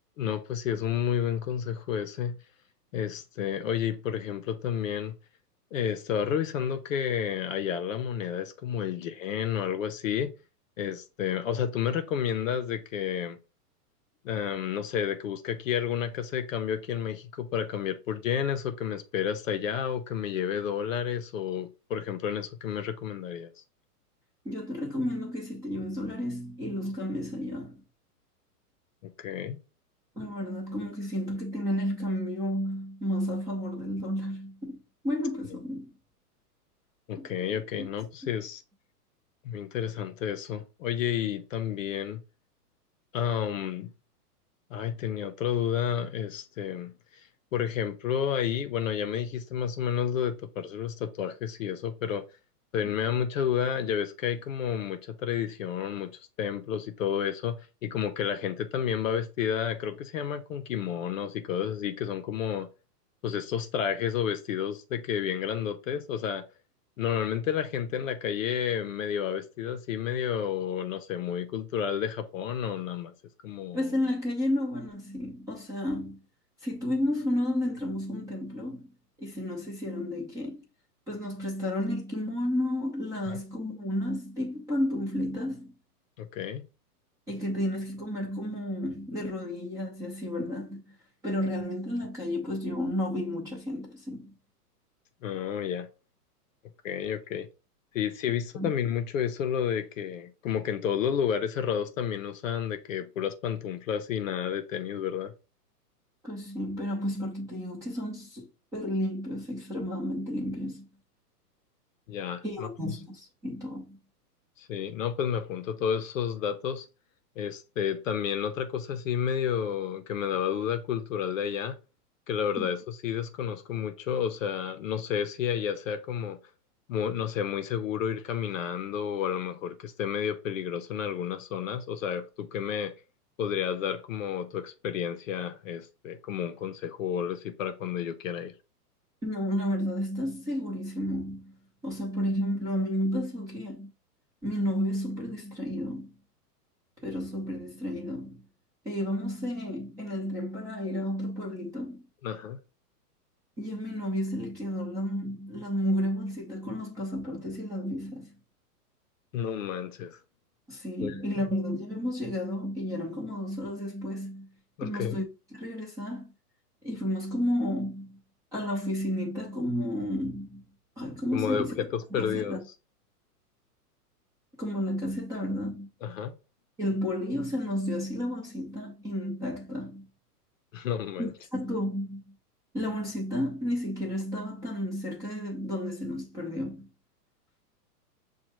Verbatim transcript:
No, pues sí, es un muy buen consejo ese. Este, oye, y por ejemplo también eh, estaba revisando que allá la moneda es como el yen o algo así. Este, o sea, tú me recomiendas de que, em, no sé, de que busque aquí alguna casa de cambio aquí en México para cambiar por yenes o que me espere hasta allá o que me lleve dólares o, por ejemplo, en eso, ¿qué me recomendarías? Yo te recomiendo que si te lleves dólares y los cambies allá. Ok. La verdad, como que siento que tienen el cambio más a favor del dólar. Bueno, pues um, Ok, ok, no, pues sí es muy interesante eso. Oye, y también, am, ay, tenía otra duda, este, por ejemplo, ahí, bueno, ya me dijiste más o menos lo de taparse los tatuajes y eso, pero también me da mucha duda, ya ves que hay como mucha tradición, muchos templos y todo eso, y como que la gente también va vestida, creo que se llama con kimonos y cosas así, que son como, pues estos trajes o vestidos de que bien grandotes, o sea, normalmente la gente en la calle medio va vestida así, medio, no sé, muy cultural de Japón o nada más, es pues como... en la calle no van así. O sea, si tuvimos uno donde entramos a un templo y si nos hicieron de qué, pues nos prestaron el kimono, las como unas tipo pantuflitas Ok. y que tienes que comer como de rodillas y así, ¿verdad? Pero realmente en la calle pues yo no vi mucha gente así. Oh, ya. Ok, ok. Sí, sí he visto también mucho eso, lo de que como que en todos los lugares cerrados también usan de que puras pantuflas y nada de tenis, ¿verdad? Pues sí, pero pues porque te digo que son súper limpios, extremadamente limpios Ya, y no, pues honestos y todo. sí, no, pues me apunto todos esos datos. Este, también otra cosa así medio que me daba duda cultural de allá, que la verdad eso sí desconozco mucho, o sea, no sé si allá sea como, mu- no sé, muy seguro ir caminando o a lo mejor que esté medio peligroso en algunas zonas, o sea, ¿tú qué me podrías dar como tu experiencia, este, como un consejo o algo así para cuando yo quiera ir? No, la verdad está segurísimo. O sea, por ejemplo, a mí me pasó que mi novio es súper distraído, pero súper distraído. E íbamos eh, en el tren para ir a otro pueblito Ajá. y a mi novio se le quedó la, la mugre bolsita con los pasaportes y las visas. No manches. Sí, y la verdad ya habíamos llegado y ya eran como dos horas después y Ok. nos tuvimos que regresar y fuimos como a la oficinita como, ay, ¿cómo Como se de dice? objetos Como caseta, perdidos. como la caseta, ¿verdad? Ajá. Y el poli, o sea, nos dio así la bolsita intacta. No Y manches. deja tú, la bolsita ni siquiera estaba tan cerca de donde se nos perdió.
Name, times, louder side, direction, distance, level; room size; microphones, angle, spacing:
voice 1, 0.2-2.4 2.9-5.1 5.7-10.3 10.8-13.4 14.2-23.6 29.0-29.6 37.1-38.6 39.4-42.2 43.1-43.9 44.7-46.9 47.5-52.3 52.7-62.7 63.2-66.5 67.0-73.1 73.4-73.8 83.3-83.4 86.2-86.6 95.2-95.9 96.8-97.5 97.9-105.3 112.1-112.9 114.6-116.9 117.4-121.8 122.3-126.4 126.9-132.9 133.4-138.5 152.2-152.6 159.3-160.2 161.0-161.4 164.8-165.2 171.3-171.7 172.1-172.6 176.0-176.3 180.7-181.3, left 8 dB, 55° left, 0.7 m, -31 dB
voice 2, 24.4-27.8 30.2-34.8 35.0-35.9 37.2-37.4 37.8-37.9 73.7-76.2 76.6-78.9 79.2-80.7 81.1-85.7 87.3-90.8 91.2-94.3 98.5-98.7 106.2-110.9 112.4-114.0 122.6-122.7 139.2-141.5 141.8-143.9 144.4-146.1 147.0-148.4 148.8-152.0 153.6-158.3 160.7-164.5 164.8-165.2 165.5-166.3 166.8-168.2 168.5-170.6 171.0-171.8 172.1-172.6 174.6-175.9 176.8-180.0 181.2-182.3 182.7-186.9, left 1 dB, 5° right, 0.6 m, -32 dB
6.1 x 2.3 x 2.9 m
hypercardioid pair, 145°, 47 cm